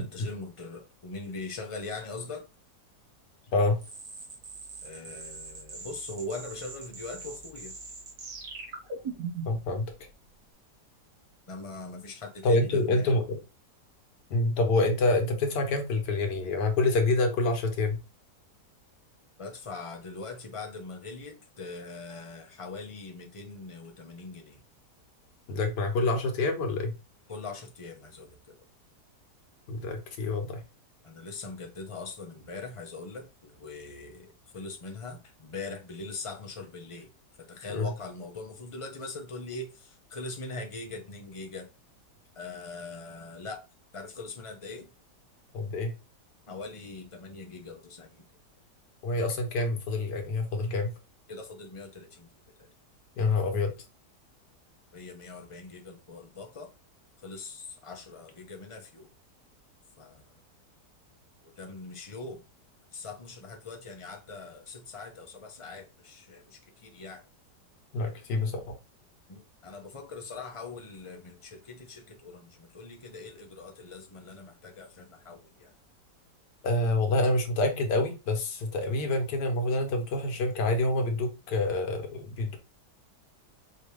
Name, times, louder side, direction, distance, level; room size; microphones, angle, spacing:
voice 1, 0.0-2.5 4.8-7.7 11.5-13.1 19.4-24.6 27.3-28.5 31.0-37.1 37.5-41.7 42.3-43.6 43.9-44.9 46.5-48.1 51.3-52.3 52.6-52.7 54.9-56.7 57.2-59.1 60.0-60.3 61.4-62.4 62.9-67.2 69.3-75.7, left 3 dB, 45° left, 0.4 m, -41 dB
sound 1, 3.8-9.7, right 4 dB, 70° right, 2.1 m, -41 dB
voice 2, 9.5-9.9 12.4-13.4 14.3-18.0 25.5-26.9 29.7-30.6 37.7-37.9 45.5-45.9 49.0-50.9 53.2-53.7 67.9-68.6 76.6-82.6, left 2 dB, 80° left, 1.6 m, -27 dB
5.1 x 2.8 x 3.2 m
omnidirectional pair, 1.8 m